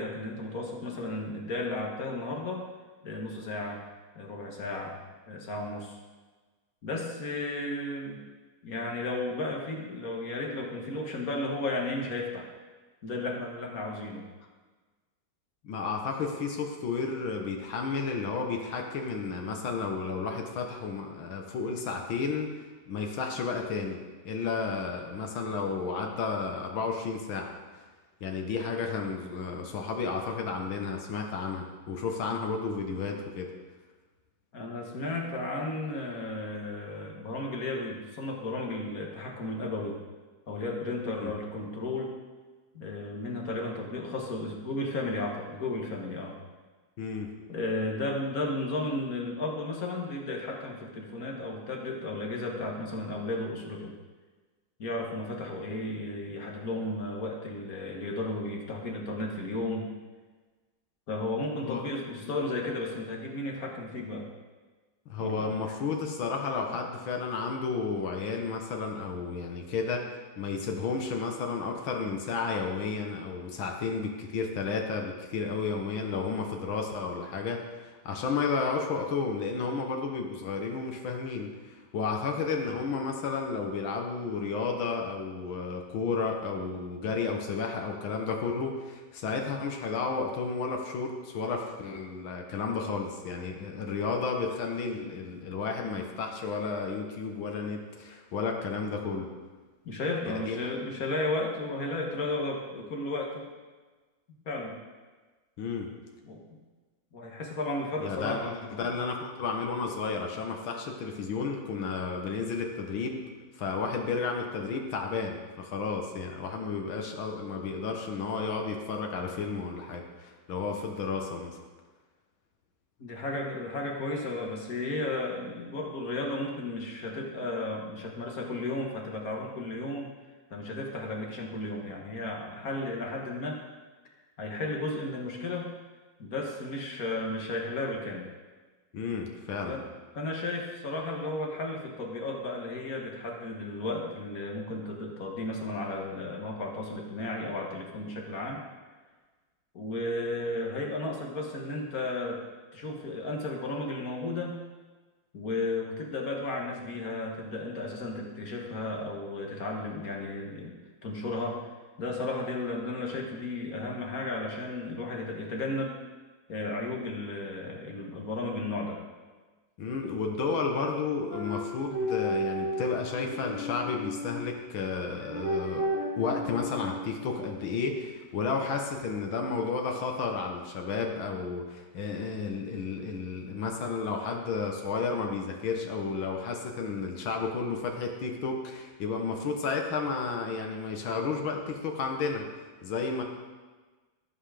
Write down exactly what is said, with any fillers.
إن أنت متوسط مثلًا الدقايق اللي قعدتها النهارده آآ نُص ساعة، ربع ساعة، آآ ساعة ونُص. بس يعني لو بقى في لو يا ريت لو كان في الoption بقى اللي هو يعني إيه مش هيفتح، ده اللي إحنا اللي إحنا عاوزينه. ما أعتقد في software بيتحمّل اللي هو بيتحكّم إن مثلًا لو لو الواحد فتحه م فوق الساعتين ما يفتحش بقى تاني، إلا مثلًا لو عدّى أربعة وعشرين ساعة. يعني دي حاجة كان صحابي أعتقد عاملينها، سمعت عنها وشُفت عنها برضه فيديوهات وكده. أنا سمعت عن برامج اللي هي بتصنّف برامج التحكُّم الأبوي أو اللي هي parental control، آآ منها تقريبًا تطبيق خاص بGoogle Family أعتقد، Google Family آه. إمم. آآ ده ده بنظام إن الأب مثلًا بيبدأ يتحكّم في التليفونات أو التابلت أو الأجهزة بتاعة مثلًا أولاده وأسرته، يعرف هُم فتحوا إيه، يحدد لهم وقت ال اللي يقدروا يفتحوا فيه الإنترنت في اليوم. فهو ممكن هو تطبيق يستخدم زي كده، بس أنت هتجيب مين يتحكّم فيك بقى؟ هو المفروض الصراحة لو حد فعلًا عنده عيال مثلًا أو يعني كده، ما يسيبهمش مثلًا أكتر من ساعة يوميًا أو ساعتين بالكتير تلاتة بالكتير أوي يوميًا لو هُم في دراسة والّا حاجة، عشان ما يضيّعوش وقتهم، لإن هُم برضه بيبقوا صغيرين ومش فاهمين. وأعتقد إن هُم مثلًا لو بيلعبوا رياضة أو كورة أو جري أو سباحة أو الكلام ده كله، ساعتها مش هيضيّعوا وقتهم ولا في shorts ولا في الكلام ده خالص. يعني الرياضة بتخلّي ال ال الواحد ما يفتحش ولا يوتيوب ولا نت ولا الكلام ده كله. مش هيفضى، يعني مش دي مش هيلاقي وقت وهيلاقي الرياضة بكل وقته فعلًا. إمم. و وهيحس طبعًا بفرق يا ده صراحة. ده اللي أنا كنت باعمله وأنا صغير عشان ما افتحش التلفزيون. كنا بننزل التدريب، فواحد بيرجع من التدريب تعبان، فخلاص يعني الواحد ما بيبقاش ق ما بيقدرش إن هو يقعد يتفرّج على فيلم والّا حاجة، لو هو في الدراسة مثلًا. دي حاجة حاجة كويسة، بس هي برضه الرياضة ممكن مش هتبقى مش هتمارسها كل يوم، فهتبقى تعبان كل يوم، فمش هتفتح الأبلكيشن كل يوم. يعني هي حل إلى حدٍ ما هيحل جزء من المشكلة، بس مش مش هيحلها بالكامل. إمم، ف فعلًا. فأنا شايف صراحة اللي هو الحل في التطبيقات بقى اللي هي بتحدد الوقت اللي ممكن تق تقضيه مثلًا على ال مواقع التواصل الاجتماعي أو على التليفون بشكل عام، وهيبقى ناقصك بس إن أنت تشوف أنسب البرامج اللي موجودة و وتبدأ بقى توعّي الناس بيها، تبدأ أنت أساسًا تكتشفها أو تتعلم يعني تنشرها. ده صراحة دي ال ده أنا شايف دي أهم حاجة علشان الواحد يت يتجنب آآ عيوب ال ال البرامج من النوع ده. إمم، والدول برضه المفروض يعني بتبقى شايفة الشعب بيستهلك آآ وقت مثلًا على التيك توك قد إيه، ولو حست إن ده الموضوع ده خطر على الشباب أو آآ ال ال ال مثلًا لو حد صغير ما بيذاكرش أو لو حست إن الشعب كله فاتح التيك توك، يبقى المفروض ساعتها ما يعني ما يشغلوش بقى التيك توك عندنا، زي ما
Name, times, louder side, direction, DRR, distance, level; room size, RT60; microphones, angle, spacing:
voice 1, 0.0-2.7 3.0-3.8 4.1-5.0 5.3-6.0 6.8-8.2 8.6-12.5 13.0-14.3 34.5-40.0 40.5-42.1 42.7-46.4 47.5-53.9 54.8-59.9 61.1-64.3 65.2-65.5 99.8-103.5 104.4-104.8 106.2-106.4 107.1-108.9 123.0-130.1 130.5-133.6 134.4-135.7 136.2-138.3 139.6-139.8 140.1-148.6 149.7-152.4 152.7-154.6 155.3-160.7 161.0-161.7 162.0-166.0 166.5-169.0, left 2 dB, 50° left, 0 dB, 1.7 m, -34 dB
voice 2, 15.6-22.5 22.9-24.0 24.3-27.8 28.2-33.5 41.0-41.3 47.0-47.3 61.6-61.8 62.2-62.4 65.1-99.3 100.5-100.6 105.6-105.9 108.0-113.2 113.6-121.6 138.9-139.8 169.8-175.9 176.2-192.4 192.8-193.2, left 5 dB, 85° left, 2 dB, 1.9 m, -32 dB
sound 1, 171.3-174.4 175.2-177.4, left 1 dB, 10° right, 2.0 m, -33 dB
14.0 x 5.7 x 5.0 m, 1.3 s
omnidirectional pair, 2.1 m